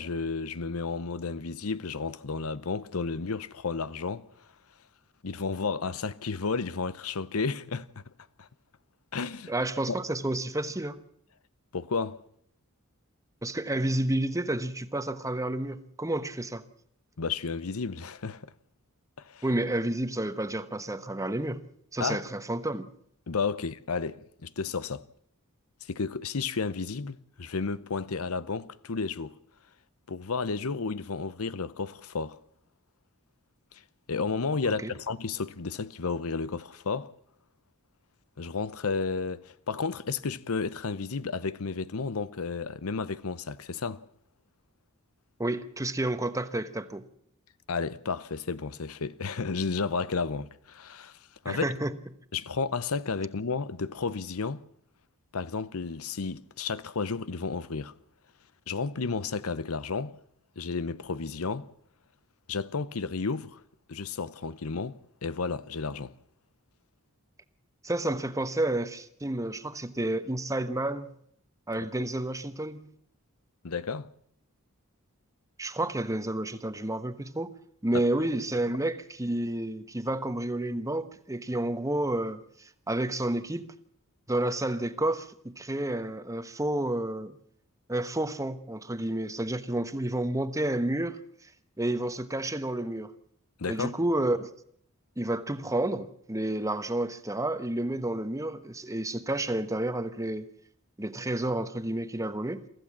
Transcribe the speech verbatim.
Je, je me mets en mode invisible, je rentre dans la banque, dans le mur, je prends l'argent. Ils vont voir un sac qui vole, ils vont être choqués. Ah, je pense pas que ça soit aussi facile, hein. Pourquoi? Parce que invisibilité, t'as dit que tu passes à travers le mur. Comment tu fais ça? Bah, je suis invisible. Oui, mais invisible, ça veut pas dire passer à travers les murs. Ça, c'est être Ah, un fantôme. bah ok, allez, je te sors ça. C'est que si je suis invisible, je vais me pointer à la banque tous les jours pour voir les jours où ils vont ouvrir leur coffre-fort. Et au moment où il y a la Ok. personne qui s'occupe de ça qui va ouvrir le coffre-fort, je rentre. euh, Par contre, est-ce que je peux être invisible avec mes vêtements, donc euh, même avec mon sac, c'est ça? Oui, tout ce qui est en contact avec ta peau. Allez, parfait, c'est bon, c'est fait. J'ai déjà braqué la banque. En fait, je prends un sac avec moi de provisions. Par exemple, si chaque trois jours ils vont ouvrir, je remplis mon sac avec l'argent, j'ai mes provisions, j'attends qu'ils réouvrent, je sors tranquillement et voilà, j'ai l'argent. Ça, ça me fait penser à un film, je crois que c'était Inside Man avec Denzel Washington. D'accord? Je crois qu'il y a Denzel Washington, je m'en rappelle plus trop. Mais oui, c'est un mec qui, qui va cambrioler une banque et qui, en gros, euh, avec son équipe, dans la salle des coffres, il crée un, un faux, euh, un faux fond, entre guillemets. C'est-à-dire qu'ils vont, ils vont monter un mur et ils vont se cacher dans le mur. Et du D'accord? coup, euh, il va tout prendre, les, l'argent, et cetera. Il le met dans le mur et il se cache à l'intérieur avec les, les trésors, entre guillemets, qu'il a volés.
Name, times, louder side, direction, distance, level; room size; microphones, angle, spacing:
voice 1, 0.0-4.3 5.2-8.0 8.4-8.5 9.1-9.5 11.7-12.2 17.2-18.5 19.2-19.4 22.0-22.2 23.3-25.0 25.8-29.4 30.1-32.4 33.7-33.8 34.1-37.1 38.4-44.0 47.7-51.2 51.4-51.7 52.3-54.6 55.3-57.9 58.7-60.2 60.6-61.7 62.5-63.6 63.9-66.1 73.6-74.1 77.9-78.1 93.6-93.9, left 4 dB, 70° left, 0.8 m, -32 dB
voice 2, 9.5-11.0 13.4-16.6 19.4-21.6 21.9-22.9 34.6-34.9 45.4-47.0 51.4-51.9 67.8-71.1 71.7-72.9 75.6-77.5 77.8-83.7 84.3-87.4 87.9-91.2 91.8-93.1 93.7-94.5 95.2-100.5 101.0-102.6, right 1 dB, 15° right, 1.1 m, -30 dB
24.5 x 14.5 x 7.4 m
head